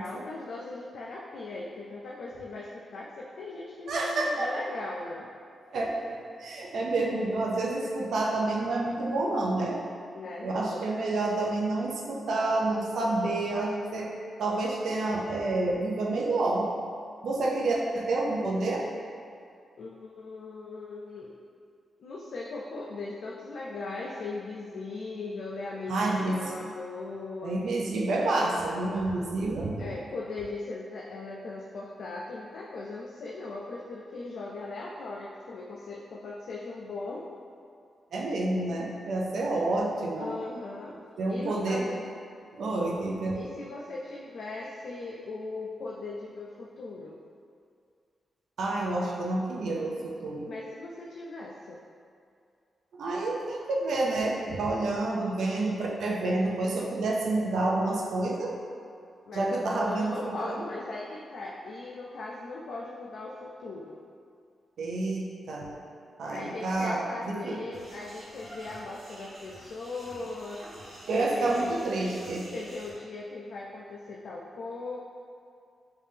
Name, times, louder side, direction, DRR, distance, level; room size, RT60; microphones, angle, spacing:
voice 1, 0.0-5.3 10.1-10.8 19.8-21.3 22.0-27.6 29.8-37.3 40.1-41.0 41.3-42.0 43.3-47.2 50.5-51.8 59.3-64.0 66.3-70.6 71.1-71.8 72.5-75.0, left 3 dB, 70° left, -3 dB, 0.3 m, -39 dB
voice 2, 3.9-4.5 5.7-9.8 10.4-14.1 14.4-16.7 17.2-18.9 25.9-26.5 27.4-29.8 38.1-40.3 41.2-42.0 42.6-43.4 48.6-50.5 52.9-58.5 59.3-60.5 64.8-65.7 66.2-67.6 71.1-72.5, right 2 dB, 80° right, -2 dB, 0.5 m, -29 dB
sound 1, 67.7-72.9, right 1 dB, 55° right, 1.0 m, -48 dB
3.3 x 2.7 x 3.4 m, 2.3 s
wide cardioid pair, 120°, 0 cm